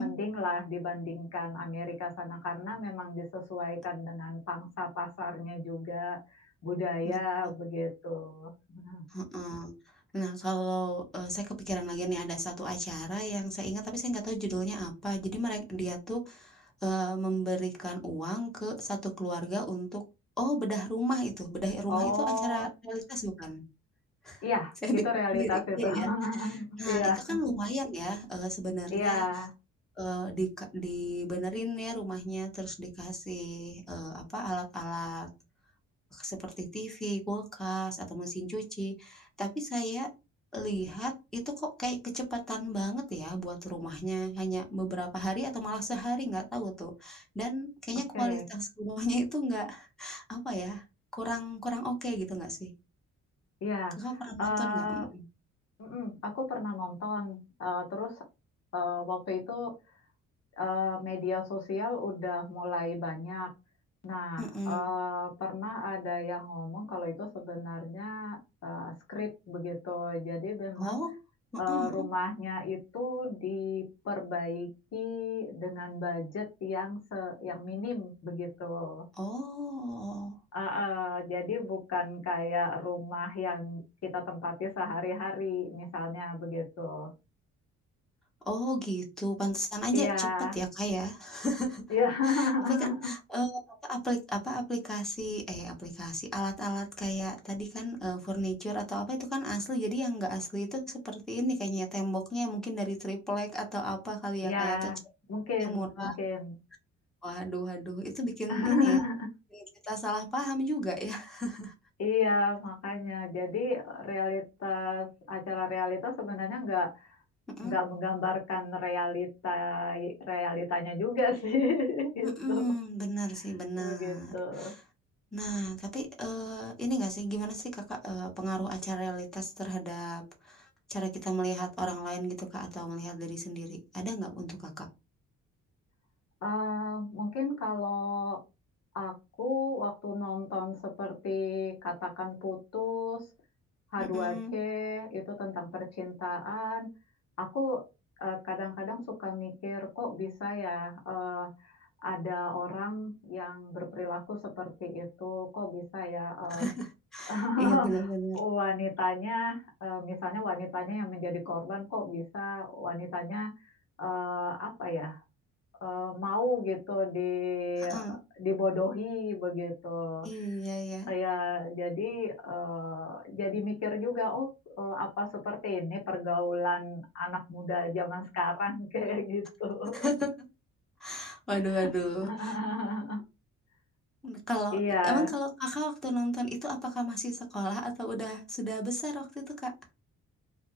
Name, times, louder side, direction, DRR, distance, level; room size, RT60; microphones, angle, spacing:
voice 1, 0.0-9.0 21.9-22.7 24.4-27.4 28.9-29.5 48.1-48.5 53.6-54.0 54.4-55.1 55.8-58.2 58.7-59.7 60.6-63.5 64.0-71.0 71.6-79.1 80.5-87.1 89.9-90.5 91.9-93.1 104.4-105.0 105.3-106.5 108.5-109.1 112.0-117.1 117.6-122.6 123.8-124.7 136.4-138.4 138.9-143.2 143.9-146.9 147.4-147.8 148.2-151.7 152.0-156.6 157.3-158.0 158.3-163.5 164.0-165.2 165.8-168.0 168.4-170.3 171.1-174.5 174.8-180.1 181.7-181.9 182.2-183.2 184.7-185.3, left 3 dB, 55° left, 2 dB, 0.9 m, -33 dB
voice 2, 9.1-9.7 10.1-20.0 20.4-23.6 24.2-24.4 24.8-25.0 25.3-25.5 25.8-29.3 30.0-35.3 36.1-40.1 40.5-50.8 51.1-52.7 54.0-55.2 64.4-64.9 70.8-71.1 71.5-72.0 79.2-80.4 88.5-90.3 90.5-91.9 92.2-104.9 105.6-106.1 107.2-109.0 109.5-111.7 117.6-117.8 122.2-124.8 125.3-134.9 144.0-144.5 156.5-158.4 167.8-168.2 170.2-171.1 179.9-180.3 181.0-182.6 184.2-189.7, equal, ahead, 1 dB, 0.9 m, -34 dB
2.5 x 2.2 x 2.9 m, 0.26 s
cardioid pair, 90°, 30 cm